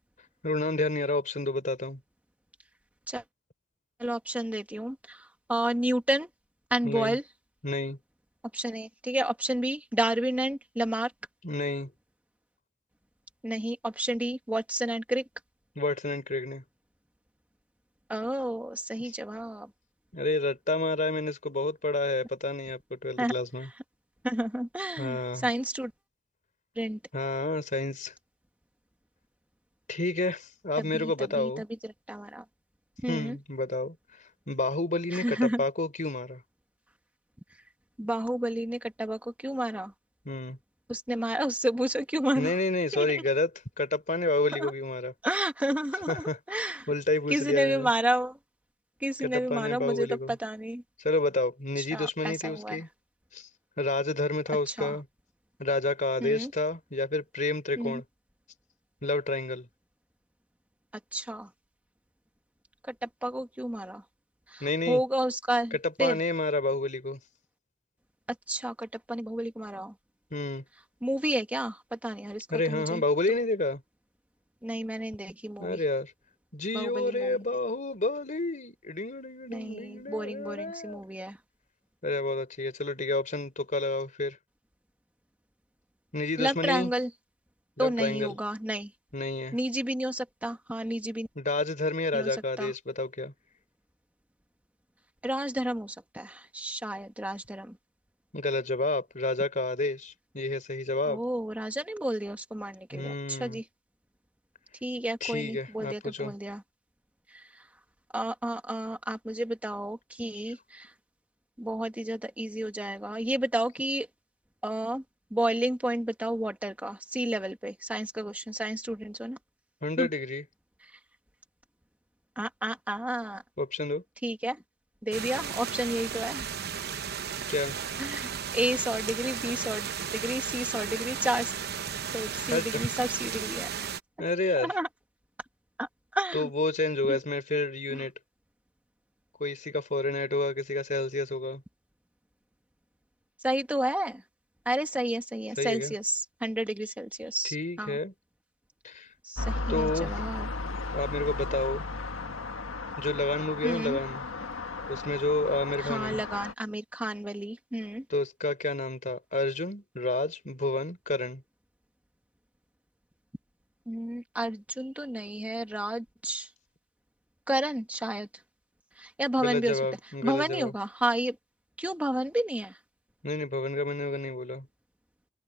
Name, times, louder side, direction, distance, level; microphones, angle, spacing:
voice 1, 0.4-2.0 6.8-7.2 7.6-8.0 11.4-11.9 15.8-16.6 20.1-23.7 25.0-25.5 27.1-28.1 29.9-31.6 33.1-34.0 34.5-36.4 40.3-40.6 42.4-43.5 43.8-45.1 46.1-47.9 49.2-50.4 51.0-52.9 53.3-53.5 53.8-55.0 55.6-58.0 59.0-59.7 64.6-65.0 65.7-67.2 70.3-70.6 72.5-73.8 75.6-76.1 76.5-81.0 82.0-84.4 86.1-86.9 87.8-88.3 89.1-89.6 91.4-93.3 98.3-101.2 102.9-103.6 105.2-106.3 119.8-120.4 123.6-124.0 127.5-127.8 132.4-132.9 134.2-134.7 136.3-138.1 139.4-141.6 145.6-145.9 147.5-148.1 148.8-149.1 149.7-150.2 150.9-151.8 153.0-154.3 154.9-156.2 158.1-161.4 169.4-170.7 173.2-174.7, left 2 dB, 40° left, 4.0 m, -30 dB
voice 2, 4.0-6.3 6.7-7.2 8.5-11.1 13.4-15.2 18.1-19.7 23.2-23.3 23.6-23.7 24.2-25.9 26.8-27.0 30.8-32.4 33.0-33.4 35.1-35.6 38.0-39.9 40.9-42.6 42.9-43.1 44.6-44.7 45.2-46.9 47.3-48.4 49.0-50.8 51.8-52.8 54.7-55.0 56.2-56.5 57.8-58.0 61.1-61.5 62.9-64.0 64.5-66.2 68.5-69.9 71.0-73.0 74.6-75.8 76.7-77.4 79.5-81.4 86.4-87.1 87.8-88.9 89.5-91.3 92.1-92.7 95.2-97.8 101.0-103.6 104.8-106.6 107.3-107.7 108.1-110.9 111.6-114.1 114.6-115.0 115.3-119.4 120.0-120.1 120.8-121.0 122.4-123.4 124.2-124.6 125.0-126.5 128.0-129.9 130.1-131.5 132.1-133.9 134.6-134.9 135.8-136.5 137.1-137.2 137.9-138.0 143.4-144.2 144.6-148.0 149.2-150.5 153.6-154.0 155.8-158.0 163.9-166.5 167.5-168.3 169.0-169.8 170.2-171.4 171.8-172.8, right 1 dB, 10° right, 1.1 m, -31 dB
Rain Thunder, 125.1-134.0, right 7 dB, 55° right, 0.9 m, -35 dB
sound 1, 149.4-156.5, left 3 dB, 85° left, 1.5 m, -35 dB
head